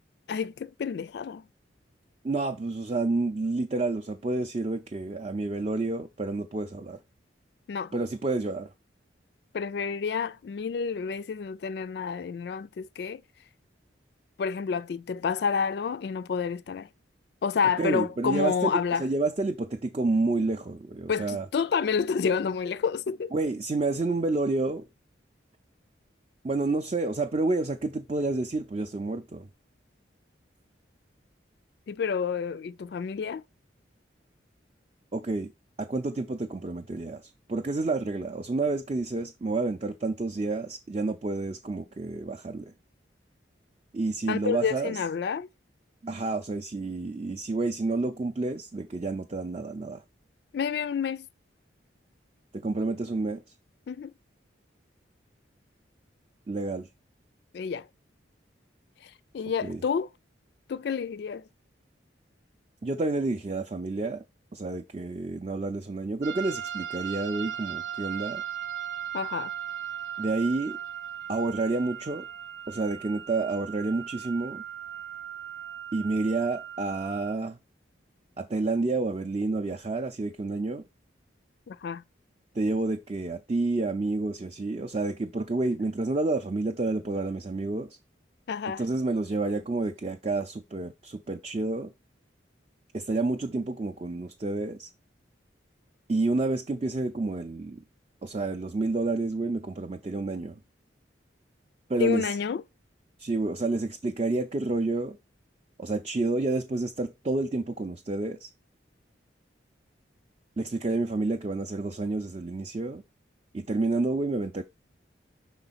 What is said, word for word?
Ay, qué pendejada. No, pues, o sea, literal, o sea, puedes ir de que a mi velorio, pero no puedes hablar. No, Pero sí puedes llorar. preferiría mil veces no tener nada de dinero antes que, por ejemplo, a ti te pasara algo y no poder estar ahí. O Ok, sea, pero pero llevaste ¿cómo el, o sea, hablar? llevaste el hipotético muy lejos, güey. O Pues tú, sea, tú también lo estás llevando muy lejos. güey, si me hacen un velorio, bueno, no sé, o sea, pero güey, o sea, ¿qué te podrías decir? Pues ya estoy muerto. Sí, pero ¿y tu familia? Ok, ¿a cuánto tiempo te comprometerías? Porque esa es la regla. O sea, una vez que dices, me voy a aventar tantos días, ya no puedes como que bajarle. Y si lo ¿Tantos días sin bajas, hablar? ajá, o sea, y si, y si, güey, si no lo cumples, de que ya no te dan nada, nada. Maybe un mes. Te comprometes un mes, Ujú. legal. Y ya. Y Ok. ya, ¿tú? ¿Tú qué elegirías? Yo también le dije a la familia, o sea, de que no hablarles un año. Creo que les explicaría, güey, como qué onda. Ajá. De ahí ahorraría mucho, o sea, de que neta ahorraría muchísimo y me iría a, a Tailandia o a Berlín o a viajar, así de que un año. Ajá. Te llevo de que a ti, a amigos y así, o sea, de que, porque, güey, mientras no hablo de la familia, todavía le puedo dar a mis amigos. Ajá. Entonces me los llevaría como de que acá súper, súper chido. Estaría mucho tiempo como con ustedes. Y una vez que empiece como el, o sea, los mil dólares, güey, me comprometería un año. Pero ¿Y un les, año? sí, güey, o sea, les explicaría qué rollo, o sea, chido, ya después de estar todo el tiempo con ustedes. Le explicaría a mi familia que van a ser dos años desde el inicio. Y terminando, güey, me aventaría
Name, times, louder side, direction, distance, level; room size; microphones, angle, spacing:
voice 1, 0.3-1.4 7.7-8.0 9.5-13.2 14.4-16.9 17.4-19.1 21.1-23.3 31.9-33.4 44.3-45.5 50.5-51.3 53.9-54.1 57.5-57.9 59.0-60.1 60.7-61.4 69.1-69.5 81.7-82.0 88.5-88.8 102.0-102.6, left 6 dB, 60° left, 0.3 m, -29 dB
voice 2, 2.2-7.0 7.9-8.7 17.8-18.7 19.0-21.5 23.3-24.8 26.4-29.5 35.1-35.5 35.8-42.7 43.9-45.0 46.0-50.0 52.5-53.4 56.5-56.9 59.6-59.8 62.8-64.2 64.5-68.4 70.2-70.8 71.3-72.2 72.7-74.6 75.9-77.6 78.4-80.8 82.5-88.0 88.8-91.9 92.9-94.9 96.1-97.8 98.2-100.6 101.9-102.3 103.2-105.2 105.8-108.5 110.6-113.0 113.5-114.6, right 3 dB, 30° right, 0.4 m, -29 dB
sound 1, 66.2-77.3, right 9 dB, 70° right, 0.7 m, -38 dB
6.2 x 3.9 x 4.1 m
head